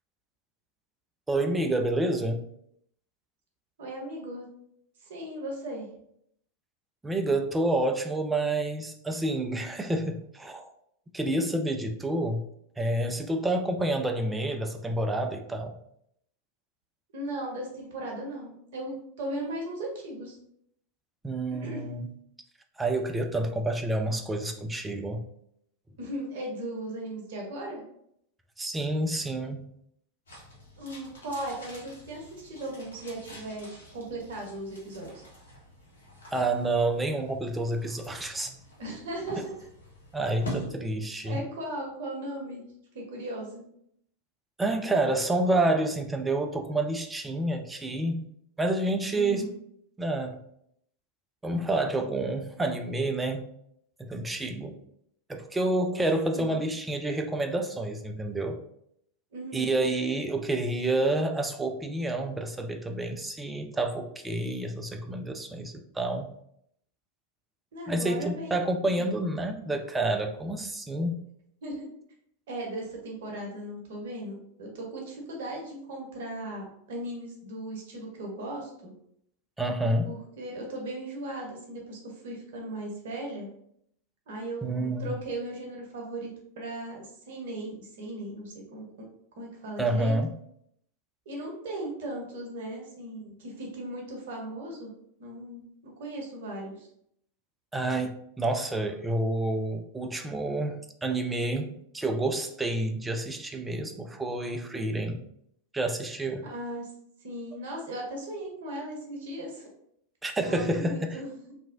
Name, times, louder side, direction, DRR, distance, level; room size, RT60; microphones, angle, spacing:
voice 1, 1.3-2.4 7.0-10.7 11.1-12.4 12.8-15.8 21.2-22.1 22.8-25.2 28.6-29.7 36.3-38.6 40.1-41.4 44.6-48.3 48.6-49.5 50.0-50.4 51.4-53.5 54.0-54.8 55.3-58.6 59.5-66.3 67.9-71.2 79.6-80.2 84.6-85.1 89.8-90.3 97.7-105.2 105.7-106.5 110.2-111.2, right 2 dB, 10° right, 5 dB, 0.3 m, -29 dB
voice 2, 3.8-4.5 5.0-5.9 17.1-20.4 21.5-21.8 26.0-27.8 30.8-35.1 38.8-39.5 41.2-42.6 42.9-43.6 49.1-49.5 56.3-56.6 59.3-59.8 67.7-68.5 68.9-69.1 71.6-71.8 72.5-78.9 80.0-83.5 84.3-86.3 86.5-89.1 89.4-90.1 91.3-94.9 95.2-96.9 106.4-106.9 107.2-109.7 110.4-111.5, right 1 dB, 55° right, 0 dB, 0.8 m, -37 dB
sound 1, 30.3-40.7, right 1 dB, 70° left, 0.9 m, -45 dB
2.8 x 2.2 x 2.5 m, 0.71 s
figure-of-eight pair, 90°, 0 cm